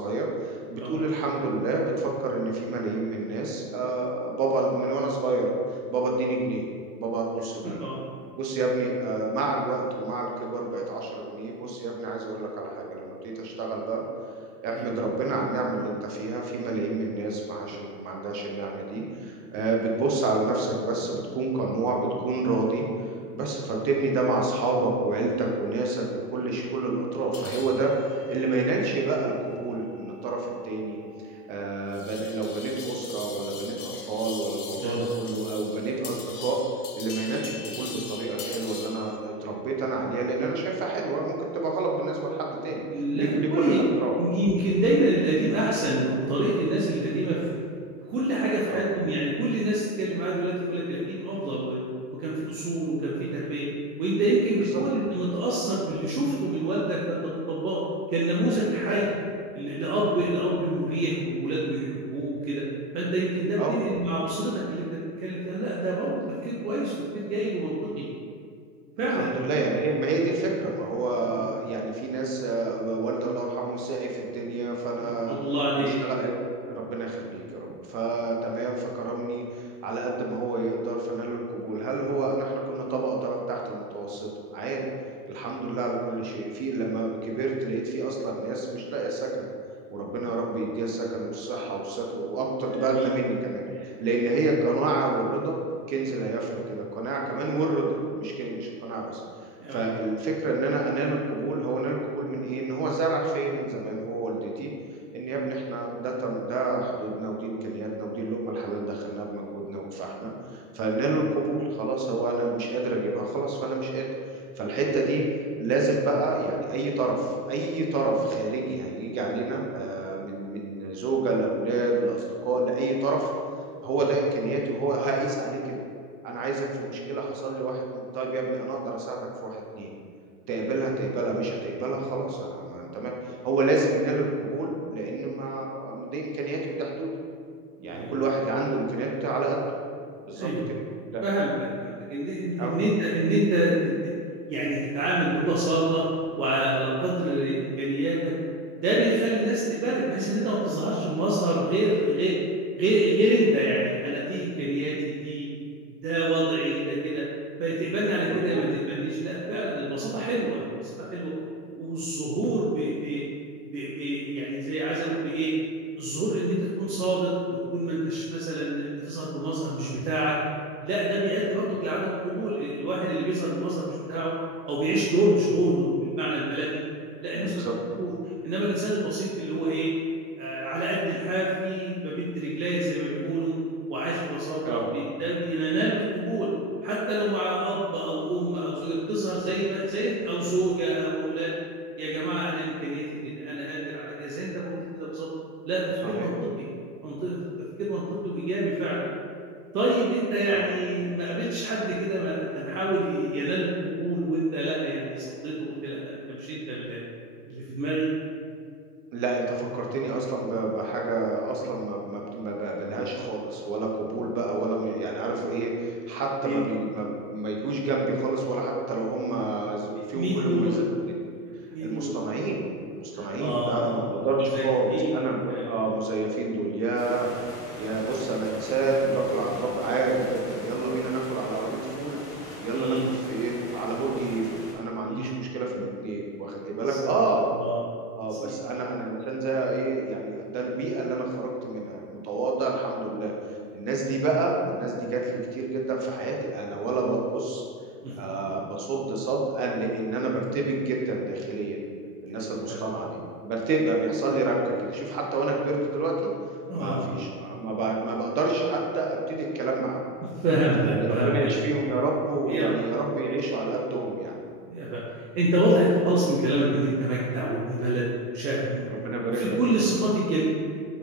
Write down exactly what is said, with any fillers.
صغير، بتقول آه. الحمد لله، بتفكّر إن في ملايين من الناس آآ بابا من وأنا صغير، بابا ادّيني جنيه، بابا هات نُص جنيه، آه. بُص يا ابني آآ مع الوقت ومع الكِبَر بقت عشرة جنيه، بُص يا ابني عايز أقول لك على حاجة، لمّا ابتديت أشتغل بقى، احمد إمم. ربنا على النعمة اللي أنت فيها، في ملايين من الناس معهاش ال ما عندهاش النعمة دي، آآ بتبُص على نَفْسك بس، بتكون قنوع، بتكون راضي، بس فبتبني ده مع أصحابك وعيلتك وناسك بكل ش كل الأطراف، فهو ده اللي ما ينالش بقى قبول من الطرف التاني، آآ بن لو بنيت أسرة والّا بنيت أطفال والّا الموضوع ده آه. كُلّه أو بنيت أصدقاء، اللي ما ينالش قبول بالطريقة الحلوة اللي أنا اتربيت أنا عليها، لإن أنا شايفها حلوة، ممكن تبقى غلط بالنسبة لحد تاني، لك لكن لكل والله الأطراف. يمكن دايمًا القديم أحسن، وطريقة الناس القديمة في كل حاجة في آه، حياتهم، يعني كل الناس تتكلم معاها دلوقتي يقول لك القديم أفضل، و وكان في أصول وكان في تربية، وأنت يمكن بالضبط، بتقول أنت متأثّر باللي شُفته من والدك فأنت بتطبّقه، كان نموذج حي ل لأب لأب مُريح وولاده بيحبوه وكده، فأنت يمكن ده آه، بتنقل مع أسرتك اللي أنت بتتكلم فيها، لأ ده برضه تفكير كويس وتفكير جيد ومنطقي، فعلًا. الحمد لله، يعني هي ما هي دي الفكرة، ما هو يعني في ناس آآ والدي الله يرحمه سعي في الدنيا، فأنا رحمة الله عليه. باشتغل أي ربنا يخلّيك يا رب، فتمام، فكرمني على قد ما هو يقدر، فنال القبول. هل هو أنا إحنا كنا طبقة ت تحت المتوسطة، عادي، الحمد لله على كل شيء. في لمّا كبرت لقيت في أصلًا ناس مش لاقية سكن، وربنا يا رب يدّيها السكن والصحة والستر وأكتر تبقى أغنى آمين. منّي كمان، لإن هي القناعة والرضا كنز لا يفنى كده، القناعة كمان والرضا مش ك مش القناعة بس. آه. فالفكرة إن أنا أنال القبول، هو نال القبول من إيه، إن هو زرع فيّا من زمان هو ووالدتي، إن يا ابني إحنا ده تم ده حدودنا ودي إمكانياتنا ودي اللقمة الحلال دخلناها بمجهودنا وكفاحنا، فنالوا القبول خلاص هو أنا مش قادر أجيبها خلاص فأنا مش قادر، فالحتّة دي لازم بقى يعني أي طرف، أي طرف خارجي هييجي علينا آآ من من زوجة لأولاد لأصدقاء لأي طرف، هو ده إمكانياتي وهو هاقيس عليه كده. أنا عايزك في مشكلة حصل لي واحد، اتنين طيب يا ابني أنا أقدر أساعدك في واحد، اتنين تقبلها تقبلها، مش هتقبلها خلاص أنا ما أنت مالك، هو لازم ينال القبول لإن ما ب دي إمكانياتي ودي حدودي، يعني كل أيوه. واحد عنده إمكانيات على قدّه، بالضبط أيوه. كده، ده فهمتك، فهمتك. إن إن آه، إن أنت إن أنت ت ت يعني تتعامل ببساطة وعلى قدر إمكانياتك، ده بيخلّي الناس تقبلك، بحيث إن أنت ما بتظهرش بمظهر غير غير غير غير أنت، يعني أنا دي إمكانياتي، دي ده وضعي، ده كده، فتقبلني على كده يا ما مضبوط، تقبلنيش، لأ فعلًا البساطة حلوة، البساطة حلوة، والظهور ب ب ب ب يعني زي عايز أقول بإيه، الظهور إن أنت تكون صادق وتكون ما أنتاش مثلًا بتظهر بمظهر مش بتاعك. لأ، ده بيؤدي برضك لعدم قبول، آآ الواحد اللي بيظهر بمظهر مش بتاعه أو بيعيش دور مش دوره بالمعنى البلدي، لأ الناس ما بالضبط، بتحبوش، إنما الإنسان البسيط اللي هو إيه، آآ على قد الحافي بامِد رجليّا زي ما بيقولوا وعايش ببساطة، آه، ب ده بينال القبول، حتى لو مع أب أو أم أو زوجة بتظهر زي ما زي أنت أو زوجة أو أولاد، يا جماعة أنا إمكانياتي كده، أنا قادر على كذا، زي أنت ما قُلت كده بالضبط، لأ تفكير صحيح، منطقي، منطقي تفكير منطقي وإيجابي فعلًا. طيب أنت آه. يعني ما قابلتش حد كده ما كان حاول ي ينال القبول وأنت لأ، يعني صدّيته وقُلت لأ، أنت مش أنت ال اللي في دماغي؟ لأ، أنت فكّرتني أصلًا ب بحاجة أصلًا ما ما بت ما باقبلهاش خالص، ولا قبول بقى ولا م يعني عارف إيه، حتى ما مين بي ما ما ييجوش جنبي خالص ولا حتى لو هم ز م فيهم مين كل دول؟ مميزات الدنيا. مين دول؟ المصطنعين، المصطنعين ده ما آه، باقدرش خالص، مزيفين، أنا ب آه، أيوه. مزيفين دول، ياه! ياه! بُص أنا إنسان راجل على الرب عادي جدًا، يالّا بينا ناكل على عربية فول، يالّا إمم. ناكل في إيه، على برج إيفل، أنا ما عنديش إمم. مشكلة في الاتنين، واخد لي بالك؟ بالضبط، آه. آه. آه، بس مزيفين. أنا أنا إنسان زي إيه، يعني ده البيئة اللي أنا خرجت منها، متواضع الحمد لله. الناس دي بقى الناس دي جات لي كتير جدًا في حياتي، أنا ولا ب بُص آآ باصُد صَد أ لإن أنا بارتبك جدًا داخليًا، الناس أيوه فعلًا. المصطنعة دي، بارتب بيحصل لي ربكة كده، شوف حتى وأنا كبرت دلوقتي ما آه. فيش ما ما ب ما باقدرش حتى أبتدي الكلام معاهم، فهمتك، يعني ربنا فهمتك. يشفيهم يا رب، يا ويعني رب. يا رب يعيشوا على قدّهم يعني. يا ف أنت واضح خالص من كلامك إن أنت مجدع وابن بلد وشهم ربنا يبارك وفيك لك يا كل رب. الصفات الجميلة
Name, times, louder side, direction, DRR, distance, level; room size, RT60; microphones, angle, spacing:
voice 1, 0.0-6.6 7.0-7.8 8.4-14.0 14.6-31.0 31.3-36.6 37.0-42.9 43.1-44.2 48.7-48.8 54.7-54.8 63.6-63.7 69.1-75.3 75.7-76.3 76.7-84.8 85.3-89.5 89.9-95.6 95.9-104.7 105.1-115.2 115.6-123.3 123.8-125.8 126.2-129.9 130.5-137.1 137.8-139.7 140.2-140.5 141.1-141.2 142.6-142.8 158.3-158.6 171.4-171.5 177.3-177.7 184.6-184.9 196.0-196.3 200.5-200.6 209.1-221.2 221.8-222.6 222.9-227.3 227.8-237.5 238.2-247.6 248.2-251.8 252.2-256.3 256.7-260.0 260.8-264.3 268.9-269.8, right 3 dB, 20° right, 0 dB, 0.4 m, -28 dB
voice 2, 7.6-8.0 14.7-14.9 19.5-19.7 34.8-35.0 42.9-43.8 44.2-47.6 48.0-51.8 52.2-53.7 54.0-57.8 58.1-59.1 59.5-62.6 62.9-68.0 69.0-69.3 75.3-76.0 92.7-93.1 99.6-100.0 137.8-138.2 140.3-140.7 141.2-144.1 144.5-146.0 146.3-148.3 148.8-152.4 152.8-155.5 156.0-157.2 157.6-161.3 161.8-163.2 163.7-165.5 166.0-167.3 167.7-170.4 170.8-174.4 174.7-176.8 177.2-177.7 178.0-179.9 180.4-183.5 183.9-186.5 186.8-191.5 192.0-193.0 193.4-195.3 195.7-196.3 196.6-196.7 197.0-197.4 197.8-199.0 199.7-207.0 207.5-208.1 216.4-216.6 220.1-220.8 221.7-222.1 223.1-224.1 224.5-225.1 225.5-225.7 232.7-233.1 235.0-235.3 236.9-237.1 237.5-237.8 238.3-238.8 248.0-248.1 252.3-252.8 256.7-257.1 260.4-261.5 262.5-262.7 264.7-268.8 269.3-270.4, right 1 dB, 85° right, -5 dB, 0.9 m, -27 dB
sound 1, 27.3-39.2, left 5 dB, 65° left, 0.8 m, -42 dB
sound 2, 226.9-234.7, equal, 5° left, 0.7 m, -41 dB
5.2 x 3.3 x 3.1 m, 2.1 s
hypercardioid pair, 115°, 47 cm